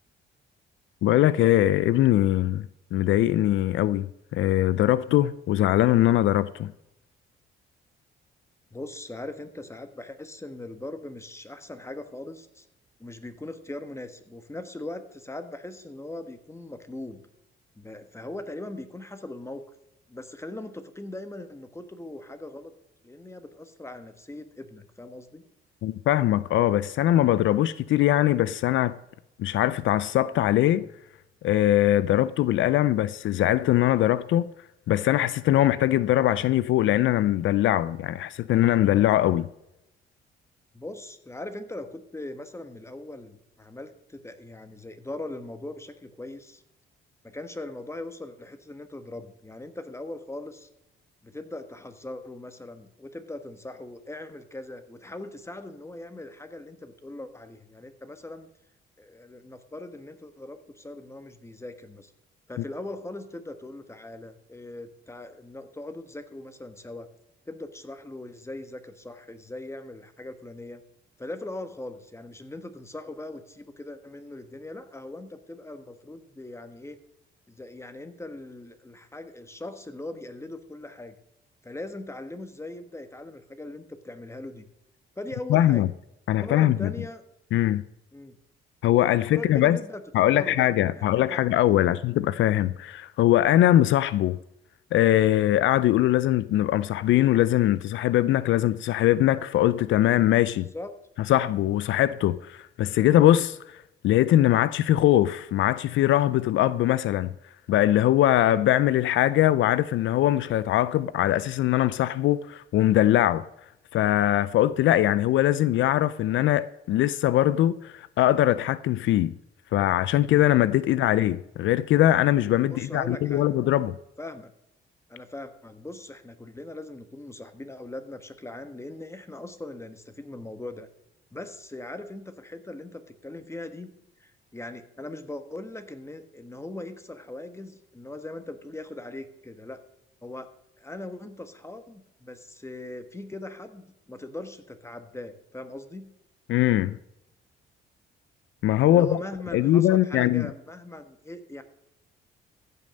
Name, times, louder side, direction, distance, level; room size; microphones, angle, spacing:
voice 1, 1.0-2.7 2.9-6.7 25.8-28.9 29.4-30.8 31.4-34.5 34.9-39.5 85.5-85.9 86.3-86.9 87.5-87.8 88.8-89.8 90.1-94.4 94.9-100.7 101.3-103.6 104.0-107.3 107.7-113.4 113.9-119.3 119.7-123.9 146.5-147.0 148.6-149.1 149.5-150.5, left 13 dB, 75° left, 0.5 m, -21 dB
voice 2, 8.7-12.7 13.0-17.2 17.8-19.6 20.1-22.7 23.0-25.4 40.7-46.6 47.2-50.7 51.2-58.5 59.0-62.1 62.5-67.1 67.4-70.8 71.2-77.0 77.5-81.2 81.6-84.7 85.2-85.9 86.3-87.2 88.1-88.4 89.1-90.0 90.3-90.7 90.9-91.4 91.8-92.0 100.5-100.9 120.8-120.9 122.7-123.5 124.2-124.5 125.1-130.9 131.3-133.9 134.2-139.8 140.2-140.5 140.8-146.1 148.9-151.6, left 2 dB, 15° left, 1.2 m, -40 dB
15.0 x 5.5 x 6.4 m
cardioid pair, 90°, 20 cm